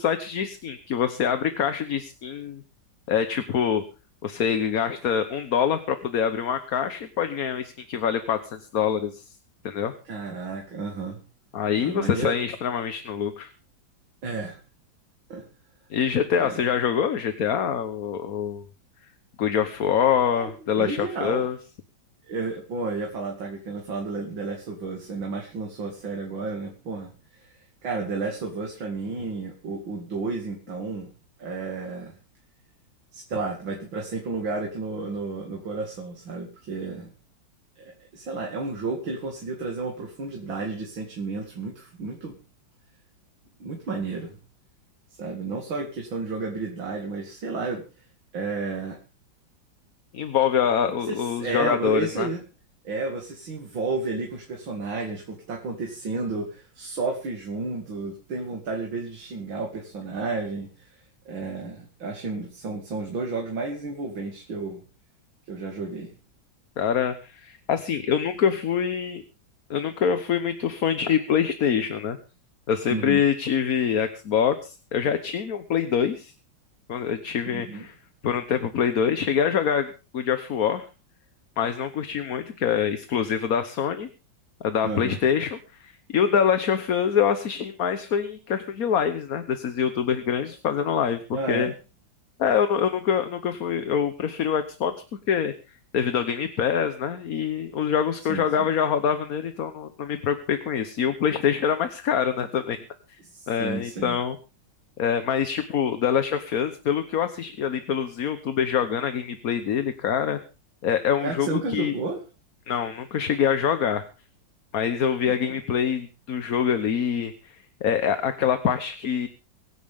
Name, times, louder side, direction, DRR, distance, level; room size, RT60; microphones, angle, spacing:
voice 1, 0.0-2.6 3.1-3.8 4.2-9.2 9.6-9.9 11.5-13.5 15.9-18.6 19.4-21.6 50.1-52.3 66.8-69.2 69.7-72.2 72.7-76.3 76.9-77.9 78.2-80.9 81.6-84.1 84.6-91.7 92.4-94.9 95.3-95.5 95.9-102.8 103.5-104.4 105.0-110.4 110.8-111.9 112.7-114.0 114.7-119.3, left 8 dB, 55° left, 10 dB, 1.4 m, -25 dB
voice 2, 10.0-11.2 11.8-12.4 14.2-14.6 15.3-15.4 16.4-16.6 20.3-21.5 22.3-27.5 27.8-31.1 31.4-32.2 33.1-37.1 37.8-37.9 38.1-42.3 43.6-44.4 45.2-47.8 48.3-49.0 50.9-52.4 52.8-61.0 61.3-64.8 65.5-66.1 72.9-73.2 77.5-77.9 84.8-85.2 91.3-91.7 98.3-98.7 103.3-104.2 111.2-112.2 115.3-115.6, right 3 dB, 85° right, 1 dB, 3.2 m, -32 dB
24.0 x 10.5 x 3.6 m, 0.33 s
omnidirectional pair, 2.1 m